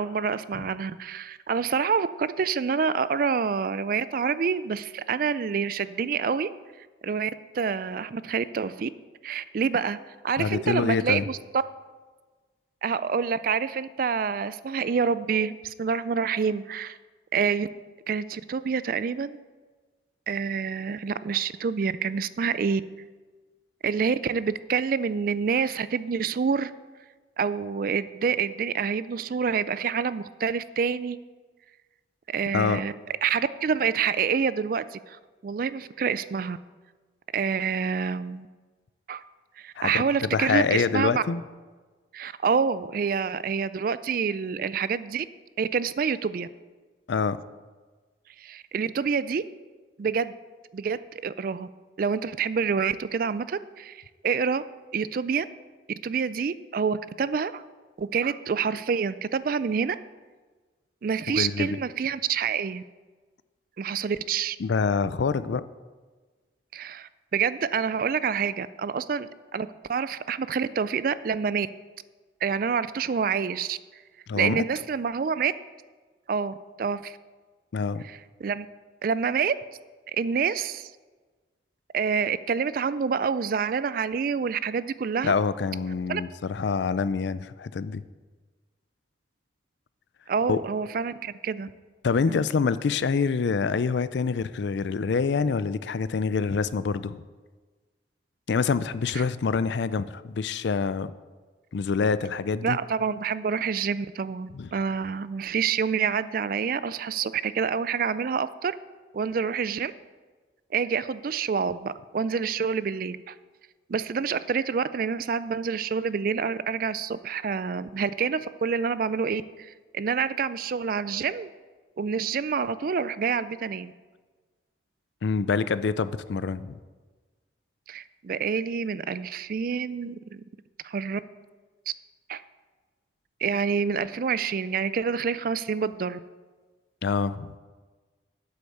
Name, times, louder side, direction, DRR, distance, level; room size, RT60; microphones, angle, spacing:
voice 1, 0.0-6.5 7.0-8.9 9.2-10.0 10.2-11.4 12.8-17.0 17.3-17.7 18.1-19.4 20.3-22.8 23.8-26.7 27.4-31.2 32.3-32.9 33.2-36.6 37.3-38.5 39.1-39.2 39.6-41.2 42.1-45.3 45.6-46.5 48.4-49.4 50.0-50.3 50.7-51.7 52.0-54.6 54.9-55.5 56.0-57.6 58.0-60.0 61.0-62.8 63.8-64.6 66.7-71.7 72.4-73.8 74.4-75.5 76.3-77.2 78.0-78.7 79.0-79.5 80.1-80.9 81.9-85.3 86.1-86.2 90.3-91.7 92.3-92.5 99.1-99.2 102.6-108.8 109.1-109.9 110.7-113.3 113.9-121.5 122.0-123.9 127.9-130.4 130.8-131.2 132.3-132.4 133.4-136.2, right 6 dB, 50° right, 15 dB, 0.3 m, -27 dB
voice 2, 10.4-11.2 32.5-32.8 39.8-40.0 40.3-41.4 47.1-47.4 61.3-61.8 64.6-65.6 74.3-74.6 77.7-78.0 85.2-88.0 90.5-90.6 92.0-97.2 98.5-101.1 101.7-102.8 104.5-104.7 125.2-126.8 137.0-137.5, left 5 dB, 70° left, 15 dB, 0.4 m, -26 dB
8.5 x 7.9 x 6.5 m, 1.3 s
head